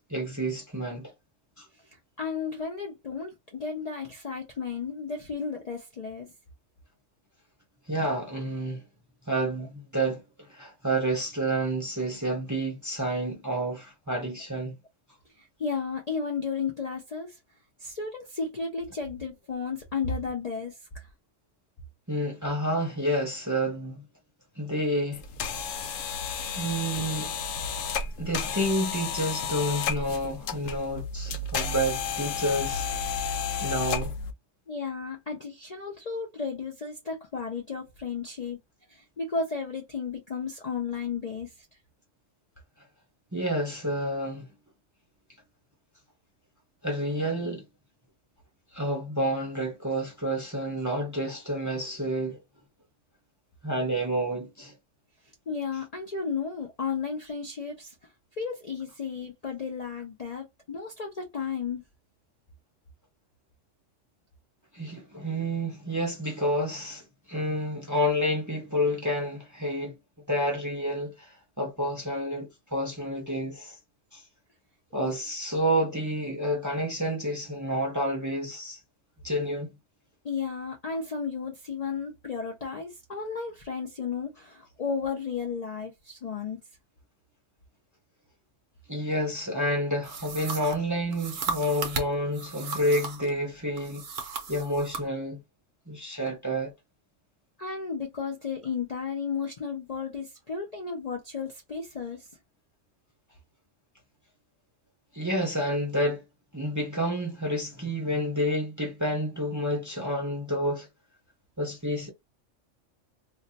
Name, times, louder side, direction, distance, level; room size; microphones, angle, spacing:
voice 1, 0.1-1.1 1.6-1.7 7.9-8.8 9.3-10.2 10.5-14.8 22.1-24.0 24.6-25.2 25.6-25.9 26.6-27.3 28.2-32.9 33.6-34.1 43.3-44.5 46.8-47.6 48.7-52.4 53.6-54.7 64.7-70.0 70.3-73.8 74.1-74.2 74.9-78.8 79.2-79.8 88.9-94.0 94.5-95.4 95.9-96.7 105.1-106.2 106.5-110.9 111.6-112.1, equal, 20° right, 0.6 m, -29 dB
voice 2, 1.8-6.3 15.4-17.4 17.8-21.1 34.7-38.6 38.9-41.7 55.5-57.9 58.4-61.8 75.0-75.1 80.2-86.6 97.6-102.3, left 5 dB, 50° left, 0.5 m, -33 dB
sound 1, 25.1-34.3, left 6 dB, 85° left, 1.0 m, -32 dB
sound 2, 90.0-93.3 93.8-95.1, right 4 dB, 60° right, 0.9 m, -35 dB
2.6 x 2.1 x 3.9 m
omnidirectional pair, 1.3 m